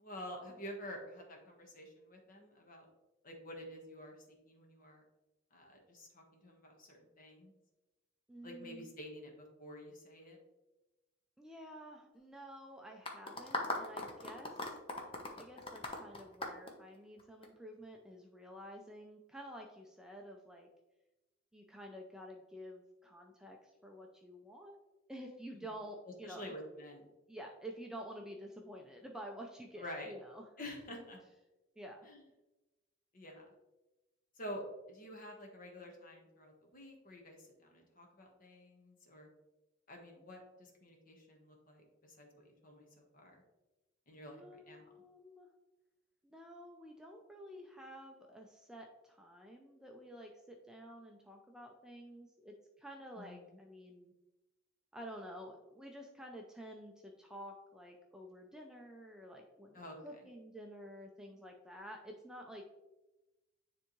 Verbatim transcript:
Well, have you ever had that conversation with them about, like, what it is you are seeking when you are, uh, just talking to 'em about certain things? Like, maybe Mm. stating it before you say it? Yeah, no, I haven't, and I guess I guess that's kind of where I need some improvement is realizing, kinda like you said, of, like, you kinda gotta give context for what you want. If you Mhm. don't, you know Especially with men. Yeah, if you don't wanna be disappointed by what you get, Right. you know? Yeah. Yeah. So, do you have, like, a regular time throughout the week where you guys sit down and talk about things? Or, I mean, what does communication look like besides what you told me so far in your life right now? Um, no, we don't really have a set time that we, like, sit down and talk about things. It's kinda like, Mhm. I mean, I don't know, we just kinda tend to talk, like, over dinner or, like, when we're Oh, okay. cooking dinner, things like that. It's not like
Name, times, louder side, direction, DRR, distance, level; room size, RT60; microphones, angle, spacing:
voice 1, 0.0-2.9 3.2-4.1 4.4-5.0 5.5-7.5 8.4-10.4 25.5-25.7 26.2-27.1 29.7-30.1 30.6-31.2 32.0-32.2 33.1-33.4 34.4-34.6 34.9-39.3 39.9-43.4 44.1-44.8 53.2-53.6 59.7-60.0, equal, 45° left, 1 dB, 1.3 m, -49 dB
voice 2, 8.3-8.9 11.4-14.5 15.4-20.7 21.5-24.8 25.1-26.5 27.3-30.5 31.8-32.0 44.3-45.5 46.2-54.1 54.9-62.6, equal, 5° right, 1 dB, 0.4 m, -50 dB
sound 1, 13.1-17.5, left 2 dB, 30° left, 0.8 m, -39 dB
9.5 x 3.5 x 3.0 m, 1.0 s
head